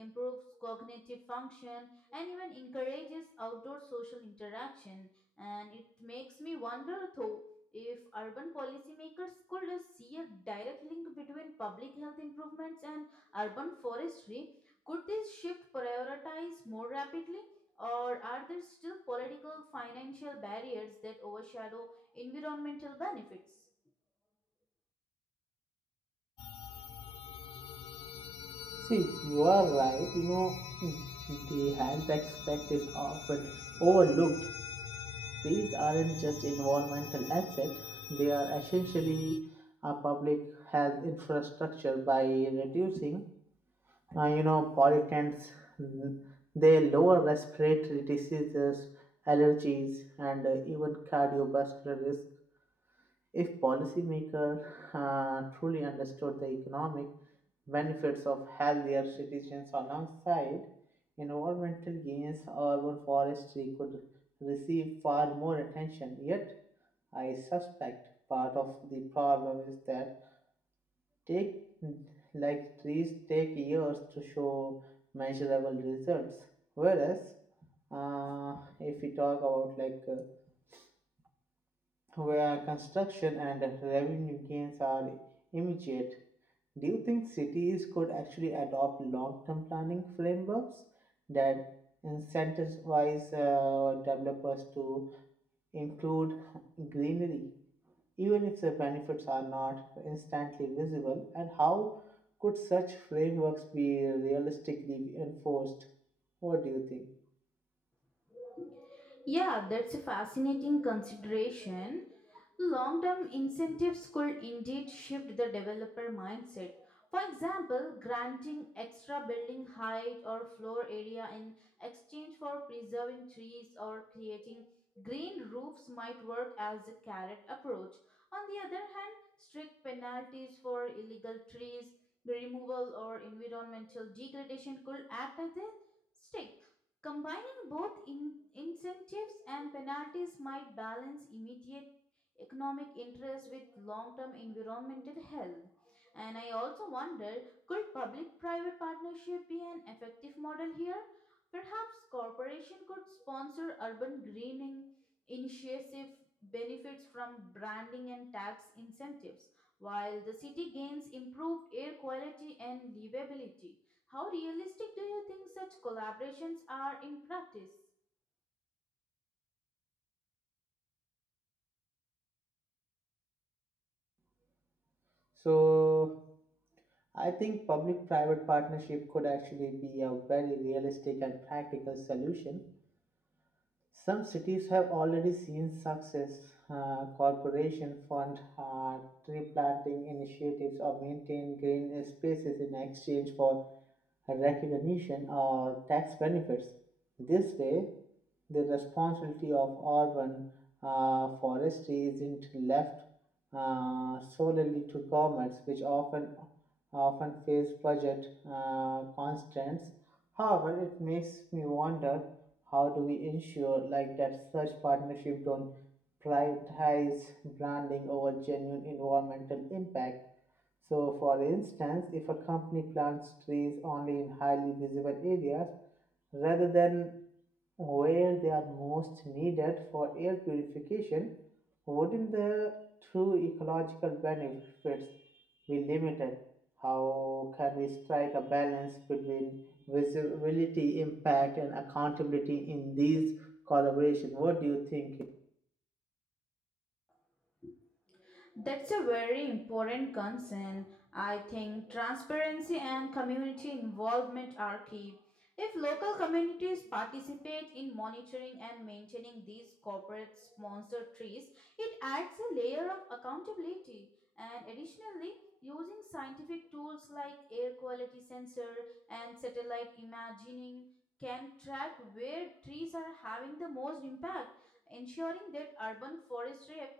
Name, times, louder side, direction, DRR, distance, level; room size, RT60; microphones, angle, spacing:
voice 1, 0.0-5.1 5.4-7.5 7.7-14.5 14.9-17.4 17.8-23.6 108.3-124.6 125.0-131.9 132.2-135.7 136.2-136.7 137.0-141.8 142.5-151.0 151.5-154.8 155.3-156.2 156.4-159.4 159.8-163.7 164.1-167.7 247.6-247.7 248.1-264.1 264.4-270.8 271.2-276.9, equal, 10° left, -1 dB, 1.4 m, -41 dB
sound 1, 26.4-39.4, left 7 dB, 65° left, 0.9 m, -44 dB
voice 2, 28.8-30.6 30.8-31.0 31.3-33.4 33.7-34.4 35.4-37.7 38.1-39.4 39.8-43.2 44.1-46.1 46.5-48.8 49.3-52.2 53.3-57.1 57.7-60.6 61.2-63.9 64.4-66.4 67.1-67.9 68.3-70.1 71.3-71.5 71.8-72.0 72.3-72.6 72.8-74.7 75.1-76.3 76.8-77.2 77.9-80.2 80.7-80.8 82.2-85.2 85.5-86.1 86.8-90.6 91.3-91.6 92.0-95.0 95.7-96.5 96.8-97.4 98.2-101.9 102.4-105.7 106.4-107.0 175.4-176.1 177.1-182.6 184.1-186.3 186.7-189.0 189.3-193.6 194.3-196.6 197.2-197.8 198.5-200.4 200.8-202.9 203.5-206.5 206.9-208.2 208.4-209.8 210.4-212.2 212.7-215.6 216.2-220.1 220.9-223.2 223.5-225.7 226.3-227.1 227.8-230.6 230.9-231.3 231.9-232.7 233.1-234.5 234.8-235.0 235.7-236.3 236.8-239.5 239.9-243.3 243.7-245.1, right 2 dB, 20° right, 2 dB, 2.3 m, -32 dB
17.5 x 6.2 x 3.2 m, 0.67 s
cardioid pair, 90°, 11 cm